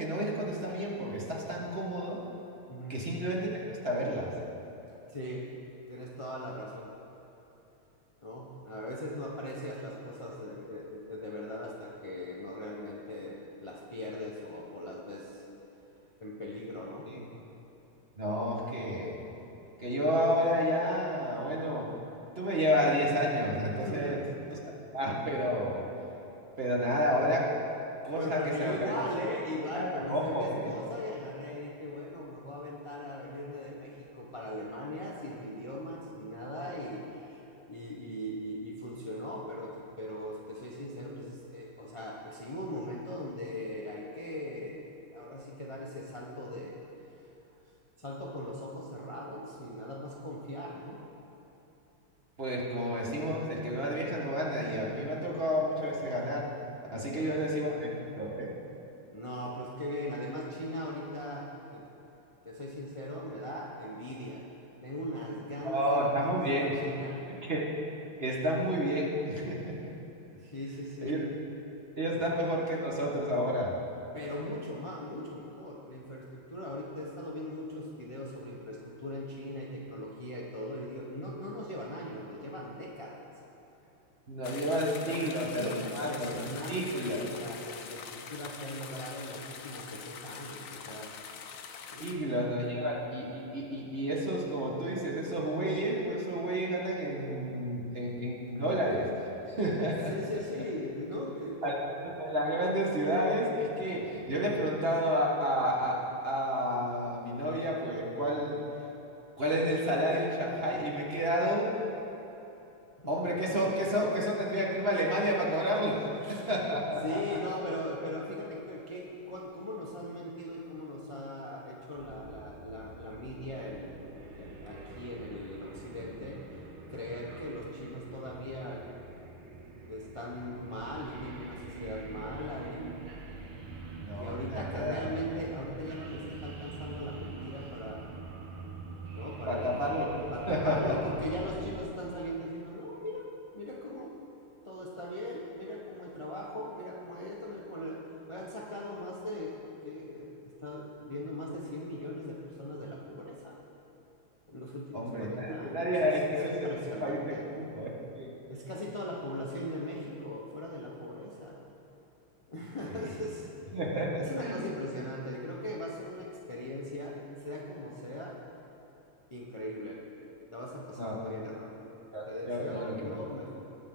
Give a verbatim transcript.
No ves cuando están bien porque estás tan cómodo que simplemente te cuesta verlas. Sí, tienes toda la razón, ¿no? A veces no aprecias las cosas de, de, de verdad hasta que no realmente las pierdes o, o las ves en peligro, ¿no? Sí. No, es que, que yo ahora ya, bueno, tú me llevas diez años, entonces, ah, pero, pero nada, ahora, cosa que se me igual, igual, ojo. Para Alemania, sin idioma, sin nada, y, y, y, y funcionó, pero, pero te soy sincero, pues, eh, o sea, pues, hay un momento donde hay que, ahora sí que dar ese salto de, salto con los ojos cerrados y nada más confiar, ¿no? Pues como decimos, el que más vieja no gana, y a mí me ha tocado muchas veces ganar, así que yo decimos que no, pues que además China ahorita, soy sincero, me da envidia. Tengo unas ganas. Oh, está muy bien. Que, que está muy bien. Sí, sí, sí. Ellos, ellos están mejor que nosotros ahora. Pero mucho más, mucho mejor. La infraestructura, ahorita he estado viendo muchos videos sobre infraestructura en China y tecnología y todo. Y digo, no, no nos llevan años, nos llevan décadas. Nos llevan siglos, pero más siglos. Y la llevan, y, y, y, y esos, como tú dices, esos güeyes, esos güeyes ganan en, en, en dólares. Sí, sí, sí, ¿no? A, a las grandes ciudades, es que yo le he preguntado a, a, a, a mi novia pues, cuál, cuál es el salario en Shanghai y me he quedado, hombre, ¿qué son, qué son, qué son tendría que ir a Alemania para cobrarlo? Sí, no, pero, pero fíjate que, cómo nos han mentido y cómo nos ha hecho la, la, la, la media en, aquí en el occidente creer que los chinos todavía están mal y tienen una sociedad mala y, no, y ahorita que realmente ahorita ya no les está alcanzando la mentira para ¿no? para, para taparlo para taparlo porque ya los chinos están saliendo diciendo no, mira, mira cómo todo está bien, mira cómo hay trabajo, mira cómo hay esto, mira cómo han sacado más de, de está viendo más de cien millones de personas de la pobreza en los últimos Hombre, años. Nadie es, es, es casi toda la población de México fuera de la pobreza. es, es una cosa impresionante. Creo que va a ser una experiencia, sea como sea, increíble. La vas a pasar muy bien, ¿no?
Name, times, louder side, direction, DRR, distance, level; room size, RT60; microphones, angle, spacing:
voice 1, 0.0-2.2 2.9-4.3 17.1-17.2 18.2-19.2 19.8-21.9 22.4-24.2 24.5-24.6 24.9-25.8 26.6-27.5 28.0-28.9 29.7-30.7 52.4-56.5 56.9-58.5 65.6-66.7 67.4-67.7 68.2-69.9 71.0-71.2 72.0-73.7 84.3-86.3 86.7-87.3 92.0-100.1 101.6-108.6 109.4-111.7 113.1-116.0 116.3-117.4 134.0-135.0 139.5-140.1 140.5-141.0 154.9-156.7 157.0-158.3 162.9-163.1 163.7-164.1 164.4-164.6 171.0-171.3 172.1-173.0, equal, 30° right, -3 dB, 1.4 m, -31 dB
voice 2, 5.1-5.4 5.9-6.9 8.2-15.5 16.2-17.1 23.8-24.3 28.1-46.7 48.0-51.0 56.9-57.4 59.1-61.9 62.4-64.4 64.8-67.2 70.4-71.3 72.1-72.2 74.1-83.2 84.6-85.3 85.5-91.1 91.9-92.3 100.1-101.7 113.0-113.1 113.5-113.9 116.1-116.5 117.0-123.9 124.3-126.6 126.9-128.8 129.9-132.9 134.1-138.0 139.1-139.7 140.3-143.3 143.5-144.1 144.6-148.0 148.3-149.6 149.8-153.6 154.5-156.1 156.4-157.5 158.5-161.6 162.5-163.5 163.9-168.4 169.3-170.0 170.5-171.8 172.3-173.6, left 1 dB, 40° left, -4 dB, 0.4 m, -39 dB
sound 1, 84.4-92.1, left 6 dB, 80° left, 0.7 m, -45 dB
sound 2, 122.0-141.8, right 3 dB, 80° right, 1.8 m, -45 dB
20.0 x 6.6 x 3.8 m, 3.0 s
omnidirectional pair, 2.3 m